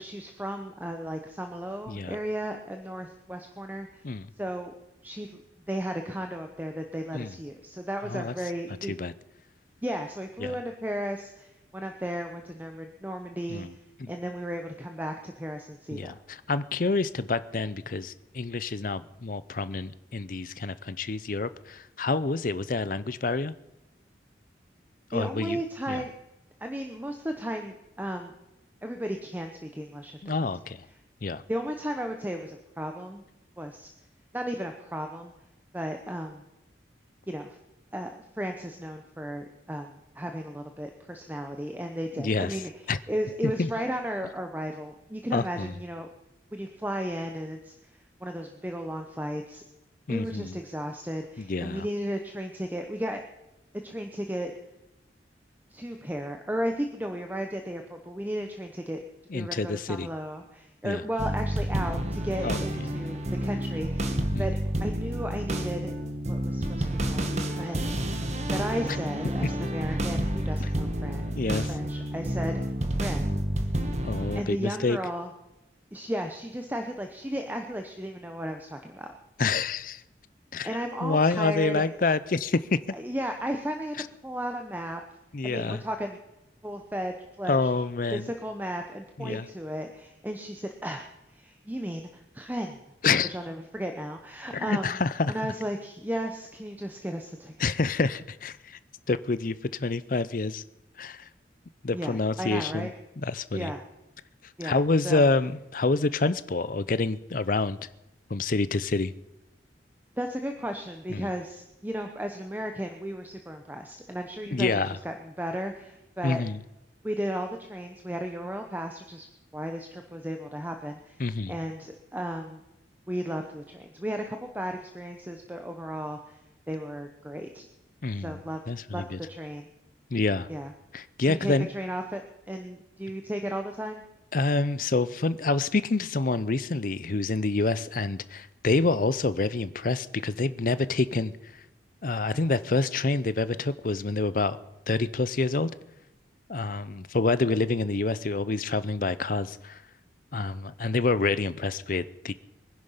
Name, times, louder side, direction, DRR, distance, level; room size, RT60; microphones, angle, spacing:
voice 1, 0.0-4.0 4.3-4.7 5.0-5.4 5.7-8.9 9.8-13.8 14.1-16.1 25.1-26.1 26.6-28.3 28.8-30.5 31.5-33.2 33.6-33.9 34.3-35.3 35.7-36.4 37.3-37.6 37.9-42.7 43.1-46.1 46.5-47.9 48.2-49.6 50.1-53.2 53.8-54.5 55.7-59.0 59.3-65.9 66.3-67.2 67.5-71.3 71.7-72.6 73.0-73.3 74.3-75.3 75.9-79.1 80.6-81.9 82.9-83.9 84.2-85.0 85.4-86.2 86.6-87.7 88.1-92.8 93.3-95.0 95.3-97.5 101.9-102.9 103.5-103.8 104.6-104.8 105.0-105.3 110.2-114.8 115.0-116.4 117.0-119.3 119.5-121.2 121.5-122.6 123.1-126.4 126.7-127.7 128.2-128.6 128.9-129.7 130.5-130.7 131.3-134.0, equal, 10° right, 5 dB, 0.9 m, -34 dB
voice 2, 1.9-2.2 4.0-4.3 7.1-7.3 8.1-8.3 8.9-9.1 10.4-10.6 13.5-13.7 14.0-14.1 15.9-23.5 25.1-25.6 25.9-26.0 30.2-30.9 31.2-31.4 42.2-42.6 42.9-43.0 43.6-43.7 45.3-45.8 50.1-50.6 51.4-51.9 59.3-60.1 60.8-61.0 62.4-62.6 64.3-64.4 69.4-69.5 70.6-70.7 71.3-71.7 74.0-75.0 79.4-80.0 80.5-82.8 85.3-85.8 87.5-88.3 89.2-89.5 93.0-93.3 94.5-95.3 97.6-98.8 99.1-100.6 101.0-101.3 101.8-102.9 103.2-103.7 104.6-107.8 108.3-109.1 111.1-111.3 114.5-115.0 116.2-116.6 121.2-121.5 128.0-128.4 128.7-129.2 130.1-130.5 130.9-131.7 134.3-141.6 142.0-144.6 144.9-145.7 146.5-149.8 150.3-152.3, left 3 dB, 50° left, 16 dB, 0.6 m, -27 dB
sound 1, 61.2-74.4, right 1 dB, 40° right, 1.3 m, -29 dB
23.0 x 10.5 x 5.7 m, 0.95 s
head